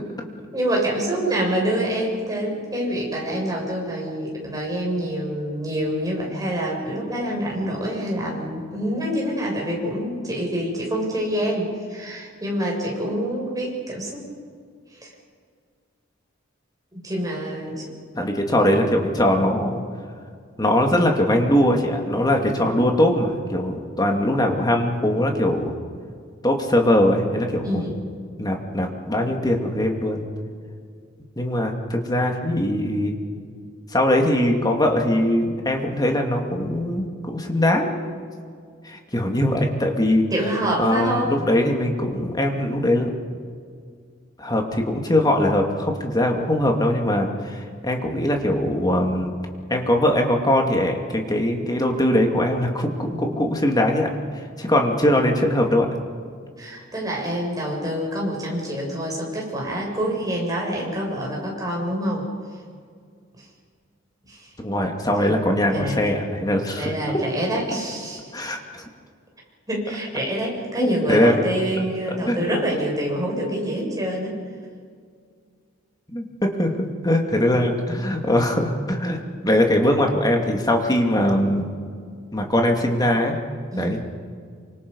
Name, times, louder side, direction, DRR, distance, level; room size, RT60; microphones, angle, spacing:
voice 1, 0.5-14.2 15.0-15.1 16.9-17.8 27.6-28.0 40.3-41.4 56.6-62.2 63.4-63.5 64.3-64.5 65.7-66.1 66.8-68.3 69.7-74.3 83.7-84.0, right 1 dB, 20° right, -2 dB, 6.8 m, -26 dB
voice 2, 18.2-19.8 20.6-25.7 26.4-27.8 28.4-30.3 31.4-33.1 33.9-38.0 38.8-40.2 40.8-43.1 44.4-49.3 49.7-55.9 64.6-66.9 68.3-68.9 70.8-71.3 72.3-72.6 76.1-79.2 79.4-81.7 82.3-83.4 83.8-84.0, left 1 dB, 20° left, 2 dB, 2.5 m, -21 dB
28.0 x 25.5 x 5.5 m, 2.1 s
head